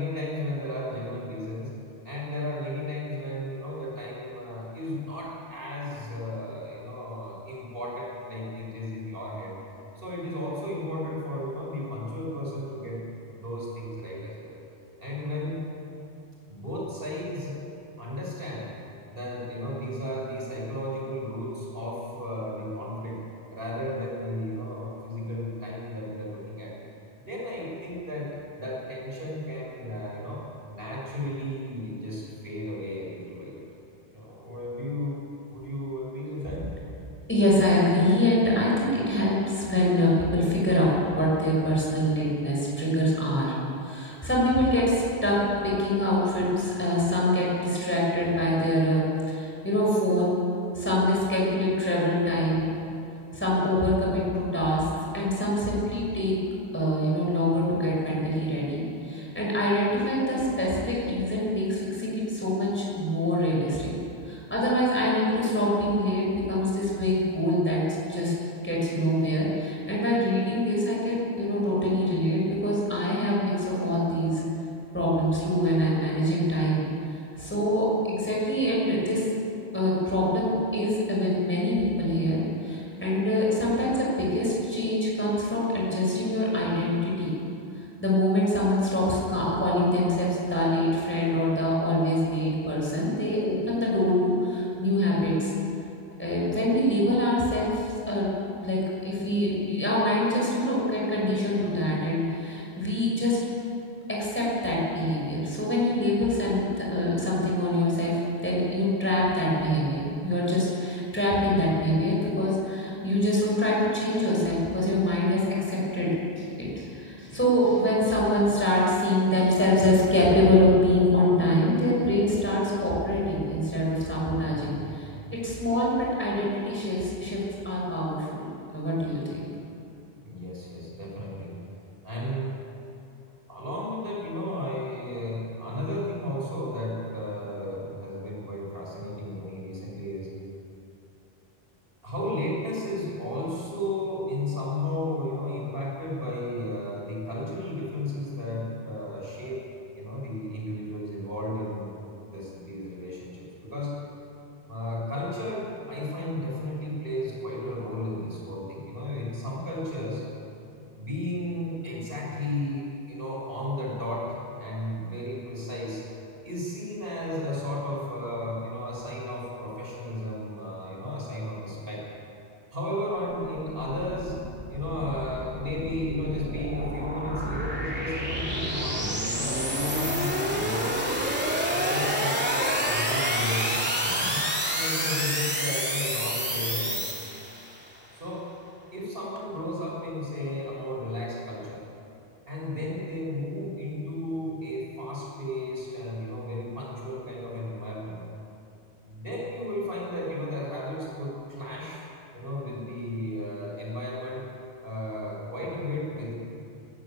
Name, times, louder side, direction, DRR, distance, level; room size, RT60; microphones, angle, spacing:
voice 1, 0.0-1.7 2.0-9.6 9.9-13.0 13.3-14.5 15.0-15.6 16.5-17.6 18.0-18.7 19.1-23.2 23.5-26.7 27.2-30.4 30.7-33.8 34.1-35.2 35.5-36.6 63.6-63.7 124.5-125.2 130.2-131.6 132.0-132.5 133.5-140.3 142.0-149.6 150.0-151.9 152.3-154.0 154.7-160.2 160.9-166.0 166.4-172.1 172.7-174.4 174.7-181.3 181.6-187.1 188.1-188.5 188.9-191.9 192.5-198.2 199.0-204.4 204.8-206.3, left 1 dB, 60° right, -4 dB, 6.7 m, -34 dB
voice 2, 37.3-43.5 43.8-50.4 50.7-52.7 53.3-56.4 56.7-63.9 64.2-67.8 68.1-68.3 68.6-74.4 74.9-76.8 77.4-79.3 79.7-87.3 88.0-95.5 96.2-98.3 98.6-103.4 104.1-116.1 116.4-125.1 125.4-128.5 128.7-129.5, left 1 dB, 10° left, -5 dB, 6.3 m, -25 dB
sound 1, 173.2-187.8, equal, 10° right, 3.0 m, -29 dB
22.0 x 15.5 x 9.1 m, 2.8 s
omnidirectional pair, 1.1 m